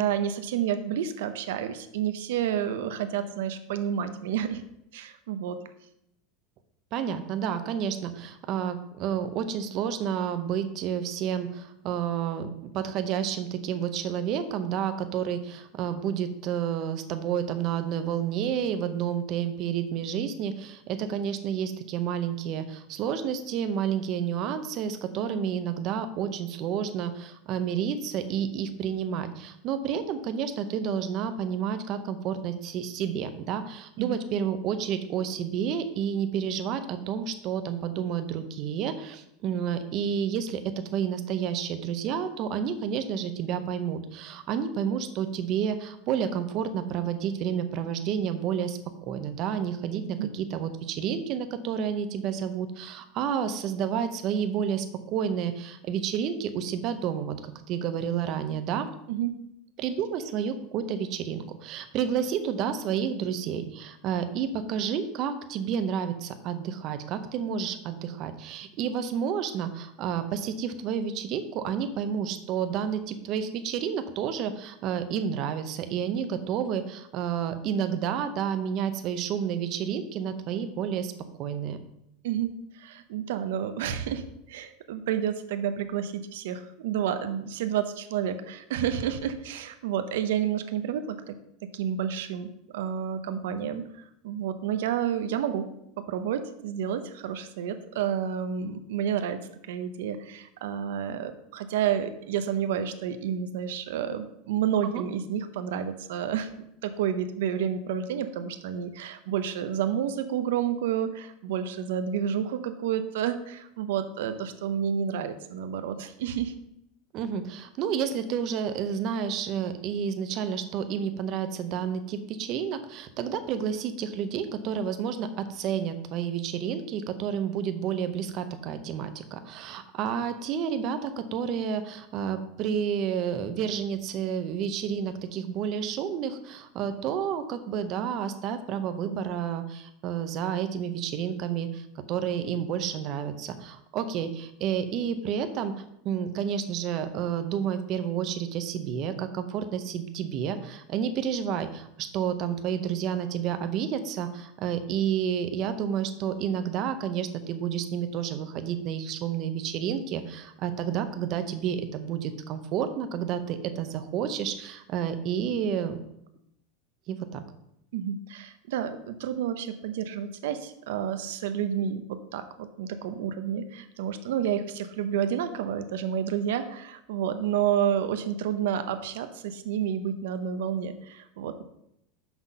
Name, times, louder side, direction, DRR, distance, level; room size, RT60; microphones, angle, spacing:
voice 1, 0.0-4.6 4.9-5.6 34.0-34.2 50.1-50.3 59.1-59.3 82.2-91.4 91.7-93.9 94.2-95.7 96.0-106.5 106.8-116.5 167.9-172.0 172.3-181.6, right 9 dB, 75° right, 9 dB, 0.7 m, -30 dB
voice 2, 6.9-12.5 12.7-58.9 59.8-81.1 81.4-81.8 104.8-105.0 117.1-145.7 146.0-166.0 167.1-167.4, right 8 dB, 35° right, 9 dB, 0.7 m, -30 dB
6.1 x 5.8 x 5.4 m, 0.78 s
supercardioid pair, 170°, 0 cm